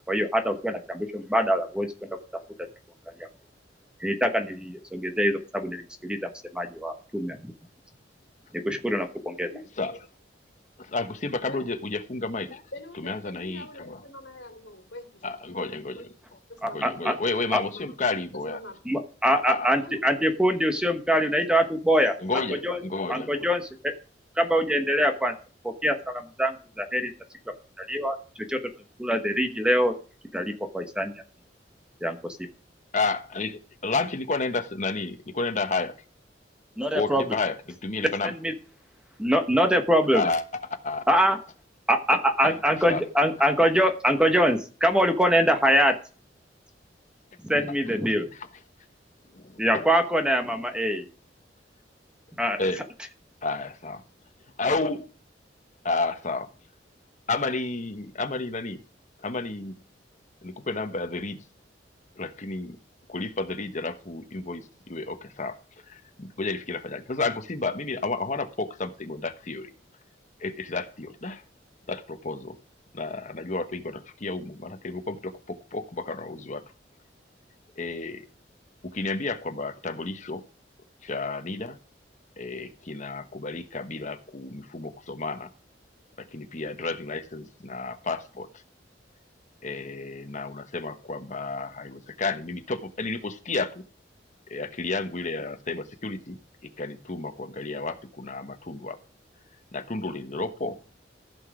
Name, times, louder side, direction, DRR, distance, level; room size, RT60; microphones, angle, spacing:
voice 1, 0.1-2.1 3.2-3.3 4.0-7.4 8.6-9.5 16.6-17.1 17.5-17.6 18.9-22.1 22.6-22.8 23.1-23.9 24.4-25.3 25.6-27.1 27.8-28.2 28.5-28.6 29.0-29.9 30.3-31.1 32.0-32.4 36.8-37.3 38.2-38.5 39.2-40.3 41.1-41.4 41.9-45.9 47.4-48.3 49.6-51.1 52.4-52.6, equal, 5° right, 6 dB, 1.1 m, -24 dB
voice 2, 10.8-12.7 13.0-14.0 15.2-16.4 16.7-18.6 19.3-19.7 22.2-23.4 32.9-35.9 36.9-38.3 40.1-40.4 40.8-41.2 42.4-42.5 42.9-43.0 48.1-48.5 49.3-49.9 52.6-52.8 53.4-54.0 54.6-55.1 55.8-56.5 57.3-58.8 59.2-59.7 60.4-61.4 62.2-62.8 63.1-65.6 65.9-69.7 70.4-71.4 71.9-72.6 72.9-76.6 77.8-78.3 78.8-80.4 81.0-81.8 82.4-85.5 86.2-88.6 89.6-93.8 94.5-96.4 96.8-99.0 99.7-100.8, left 3 dB, 45° left, 7 dB, 1.2 m, -31 dB
voice 3, 12.7-15.4 15.6-16.0 16.5-16.9 18.5-18.8 19.8-20.0, left 1 dB, 80° left, 5 dB, 2.6 m, -44 dB
15.0 x 6.0 x 5.0 m, 0.38 s
head